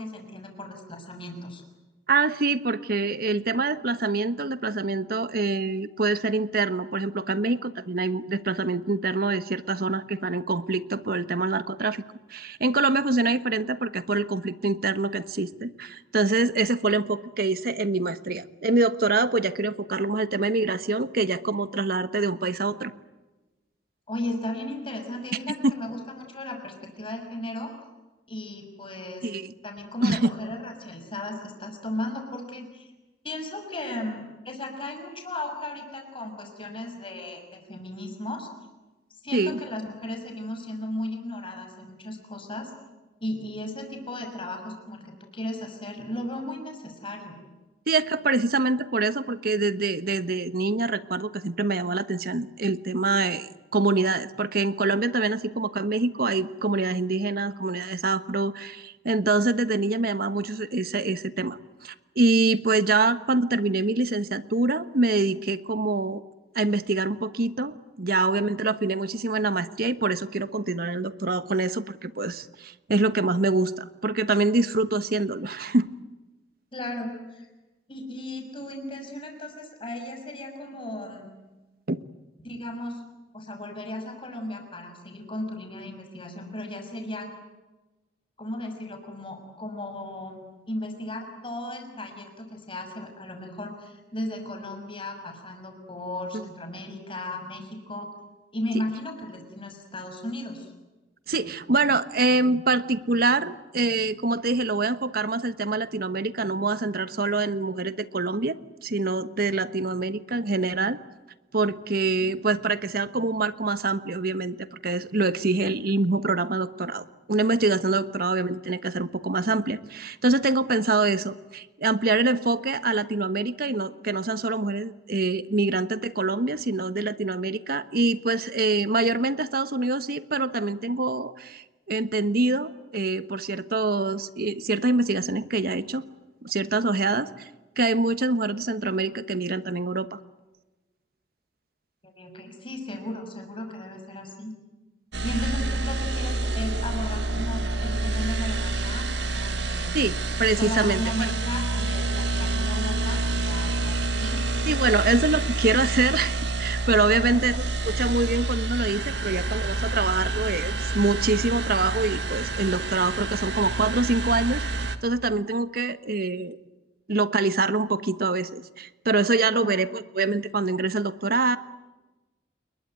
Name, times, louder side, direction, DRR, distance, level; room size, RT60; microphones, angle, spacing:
voice 1, 0.0-1.6 24.1-27.7 28.3-29.3 29.6-32.9 33.2-38.5 39.2-42.7 43.2-45.0 45.3-47.4 76.7-77.5 77.9-81.3 82.4-83.0 83.3-87.3 88.4-98.1 98.5-100.7 142.0-144.5 145.2-149.9 150.6-154.5 157.1-157.4 169.5-169.7, left 1 dB, 30° left, 4 dB, 6.3 m, -35 dB
voice 2, 2.1-12.0 12.3-22.9 25.6-25.7 29.2-29.5 30.0-30.3 39.3-39.6 47.9-66.2 66.5-75.9 81.9-82.0 96.3-96.4 98.7-98.8 101.3-111.0 111.5-136.0 136.4-137.5 137.8-140.2 149.9-151.3 154.7-164.6 165.0-166.6 167.1-171.6, right 3 dB, 60° right, 14 dB, 1.2 m, -25 dB
sound 1, 145.1-165.0, right 2 dB, 90° right, 1.8 m, -28 dB
29.0 x 21.5 x 9.3 m, 1.1 s
head